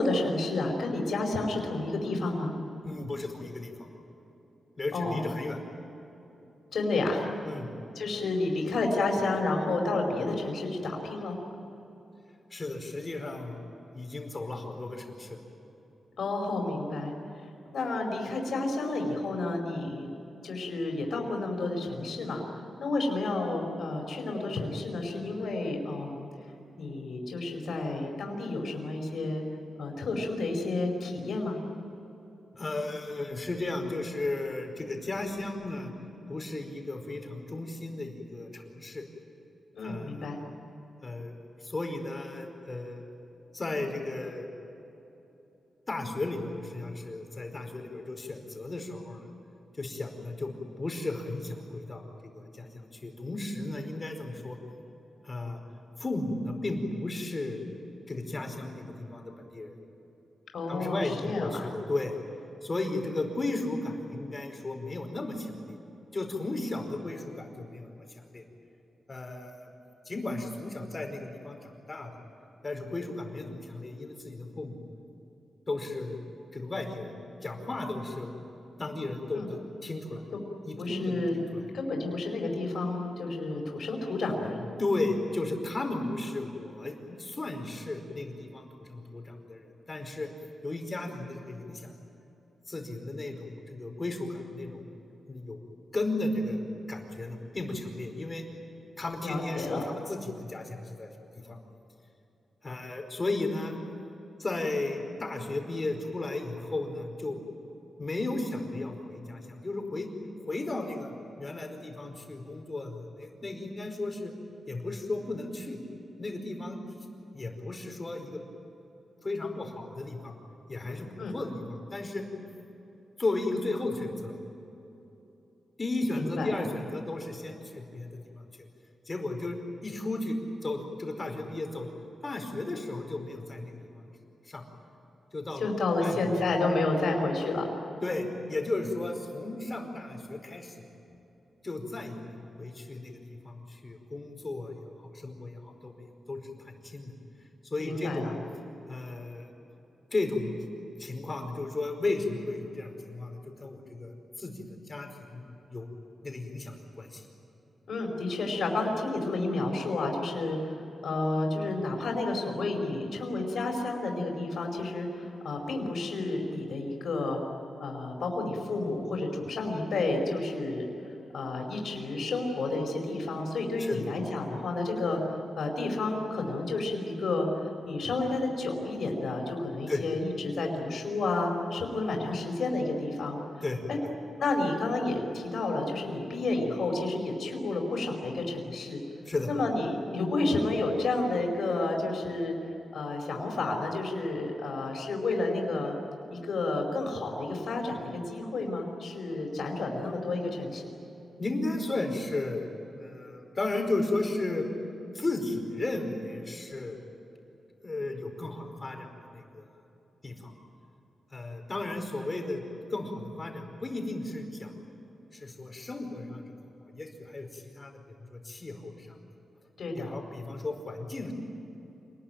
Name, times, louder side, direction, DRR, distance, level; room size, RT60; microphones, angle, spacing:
voice 1, 0.0-2.5 4.9-5.2 6.7-7.3 7.9-11.4 16.2-20.1 20.4-22.4 22.8-26.3 26.8-29.4 29.8-31.6 39.7-40.4 60.5-61.7 79.3-79.5 80.3-80.4 80.8-81.4 81.7-84.7 99.2-99.8 121.2-121.3 126.1-126.6 135.5-137.6 147.8-148.3 157.9-167.4 167.8-170.9 171.3-183.4 183.9-184.0 184.4-189.0 189.5-192.5 192.9-195.9 196.3-200.9 219.8-220.1, left 2 dB, 70° left, 1 dB, 5.0 m, -31 dB
voice 2, 2.8-3.9 4.8-5.6 7.4-7.7 12.5-13.6 13.9-15.4 32.5-35.9 36.3-39.0 39.8-40.2 41.0-41.3 41.6-43.1 43.5-44.5 45.9-49.3 49.7-54.6 55.2-55.6 56.0-57.6 58.1-59.7 60.7-62.2 62.6-65.8 66.1-67.9 68.1-68.4 69.1-69.7 70.0-72.1 72.6-74.8 75.7-76.2 76.5-77.1 77.4-78.3 78.8-80.2 80.7-81.7 84.8-90.3 90.6-91.9 92.7-94.9 95.3-95.6 95.9-96.6 96.9-98.4 99.0-101.1 101.3-101.6 102.6-103.8 104.4-107.4 108.0-110.1 110.5-114.3 114.7-115.8 116.2-116.8 117.3-118.4 119.2-120.4 120.7-122.2 123.2-124.3 125.8-128.4 129.1-129.5 129.8-130.4 130.6-131.9 132.2-133.9 134.5-134.6 135.3-135.7 136.0-136.3 138.0-140.7 141.6-147.1 147.6-148.3 148.9-149.5 150.1-150.5 151.0-154.6 154.8-155.9 156.2-157.3 173.8-174.1 179.9-180.0 183.6-184.1 189.2-189.5 201.4-204.7 205.1-207.0 207.8-209.7 210.2-210.5 211.3-212.6 212.9-214.7 215.3-216.4 216.8-219.2 219.9-221.3, left 2 dB, 30° left, 3 dB, 4.9 m, -34 dB
28.0 x 21.0 x 9.1 m, 3.0 s
wide cardioid pair, 105°, 0 cm